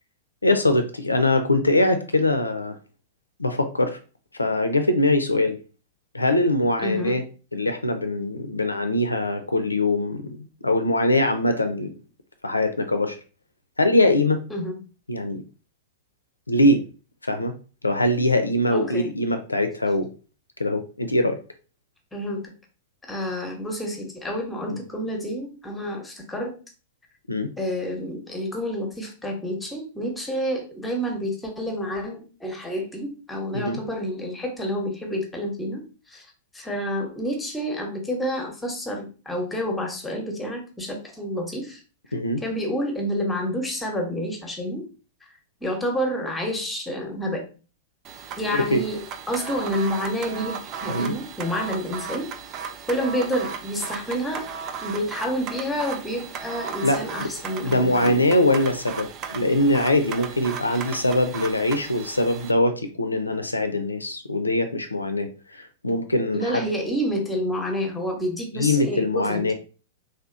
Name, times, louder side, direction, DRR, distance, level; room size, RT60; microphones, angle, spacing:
voice 1, 0.4-2.8 3.4-4.0 4.3-5.6 6.1-7.2 7.5-11.9 12.4-13.2 13.8-14.4 15.1-15.4 16.5-16.8 17.2-17.5 17.8-20.1 20.6-21.4 24.7-24.8 27.3-27.5 33.5-33.8 42.1-42.4 48.5-48.8 50.9-51.1 56.8-57.3 57.6-66.6 68.5-69.5, left 1 dB, 85° left, 8 dB, 0.3 m, -22 dB
voice 2, 6.8-7.2 14.5-14.8 18.7-19.1 22.1-22.5 23.1-26.6 27.6-36.3 36.5-41.8 42.4-44.9 45.6-47.4 48.4-49.0 49.3-52.3 52.9-54.5 54.8-58.2 66.3-69.5, equal, 5° left, 2 dB, 0.8 m, -29 dB
sound 1, 48.0-62.5, right 6 dB, 35° right, 0.3 m, -36 dB
3.2 x 2.8 x 2.4 m, 0.36 s
figure-of-eight pair, 100°, 0 cm